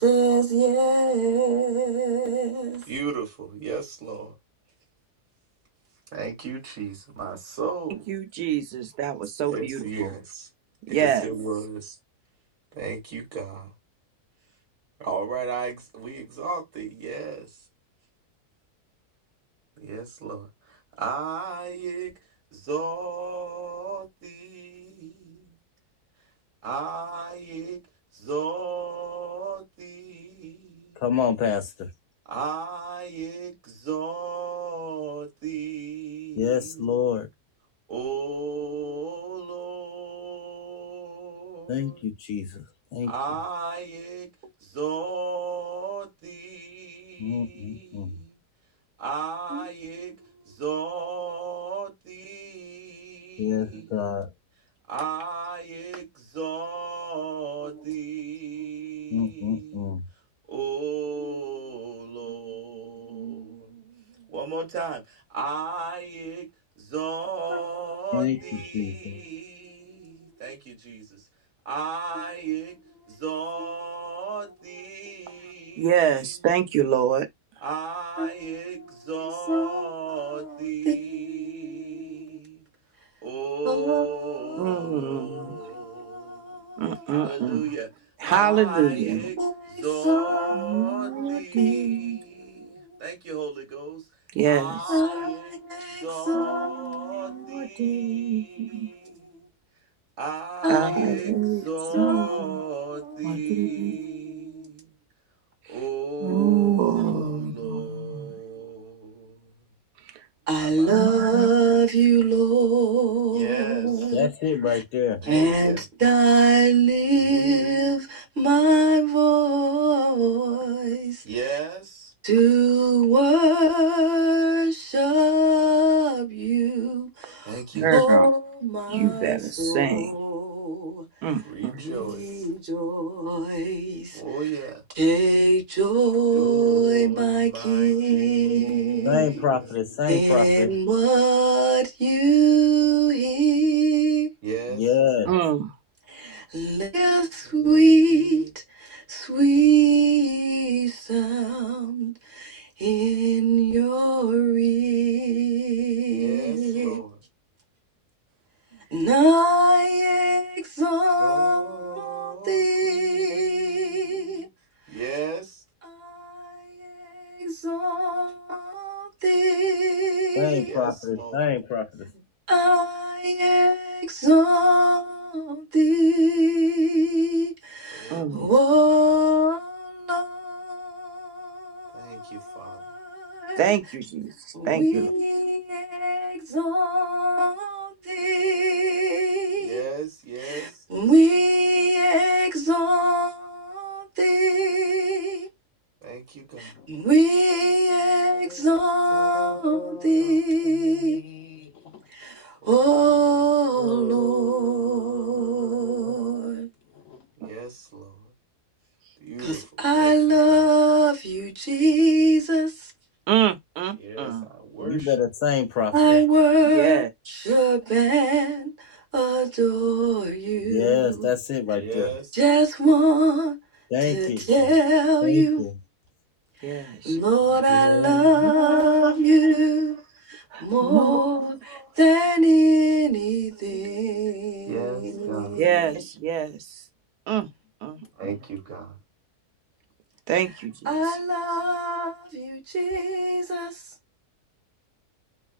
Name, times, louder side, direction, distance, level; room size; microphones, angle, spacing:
voice 1, 0.0-2.8 49.5-49.6 63.1-63.4 67.5-67.6 78.2-78.3 79.5-82.3 83.6-87.0 89.4-91.9 92.4-92.9 94.9-97.3 97.9-98.1 100.6-101.2 101.9-102.4 103.0-103.2 103.5-104.7 106.2-106.5 110.5-114.3 115.3-121.2 122.2-127.5 127.9-131.1 131.8-134.2 135.0-139.5 140.1-144.3 146.1-148.4 148.8-157.0 158.9-164.5 165.9-170.7 172.5-183.6 184.5-189.8 190.4-195.5 196.6-201.2 202.1-206.7 209.4-212.9 215.9-217.0 217.4-218.7 219.1-221.3 222.3-223.6 224.1-225.6 226.7-230.0 230.3-231.5 232.0-235.9 240.9-243.8, right 3 dB, 45° right, 1.2 m, -22 dB
voice 2, 2.9-4.3 6.1-8.0 9.5-10.5 10.9-12.0 12.7-13.7 15.0-17.6 19.8-22.1 22.5-25.6 26.6-27.8 28.1-31.1 32.3-37.0 37.9-42.1 43.1-44.3 44.6-48.4 49.0-50.2 50.5-54.2 54.9-59.9 60.5-63.7 64.3-66.5 66.8-71.3 71.6-72.8 73.1-76.5 77.6-82.6 83.2-86.5 87.1-87.9 88.2-89.3 89.7-94.1 94.5-95.5 95.9-99.5 100.2-104.9 105.7-109.5 110.5-111.3 113.3-114.1 115.2-115.8 117.1-117.9 121.2-122.1 127.4-127.9 131.4-132.5 134.1-134.8 136.3-139.9 144.4-145.2 147.4-148.5 156.1-157.2 161.2-164.5 164.9-165.6 170.6-171.5 177.9-178.5 181.9-182.8 189.6-190.8 196.0-196.8 202.6-203.4 207.4-208.3 209.2-210.1 210.5-210.6 214.0-215.1 221.7-222.3 228.6-229.4 229.8-230.0 231.1-232.0 233.5-233.8 234.7-235.6 238.2-239.0, right 6 dB, 60° right, 1.3 m, -34 dB
voice 3, 8.1-10.1 10.9-11.3 75.8-77.3 84.6-85.6 86.8-87.7 88.2-89.2 90.5-92.2 94.3-94.8 96.3-98.9 100.7-101.6 102.0-102.6 103.2-104.0 106.2-108.4 110.9-111.5 127.7-128.3 128.9-130.2 131.2-131.8 145.3-145.7 178.1-178.5 183.6-185.1 207.4-207.5 213.3-214.5 216.7-217.1 226.6-227.2 228.4-229.0 229.5-229.6 230.5-231.2 235.6-236.8 237.3-237.5 237.8-238.3 240.3-241.2, right 11 dB, 80° right, 1.1 m, -25 dB
voice 4, 31.0-31.9 36.4-37.3 41.7-42.6 42.9-43.1 47.2-48.2 53.4-54.3 59.1-60.0 68.1-69.2 114.1-115.2 139.0-140.7 144.7-145.3 170.3-172.1 214.8-216.2 220.6-222.1 223.9-224.7 225.2-225.7 227.7-228.5, left 8 dB, 90° left, 1.2 m, -26 dB
voice 5, 198.3-202.1 203.7-206.3 206.9-207.3, left 3 dB, 65° left, 1.0 m, -38 dB
3.1 x 2.3 x 2.4 m
omnidirectional pair, 1.6 m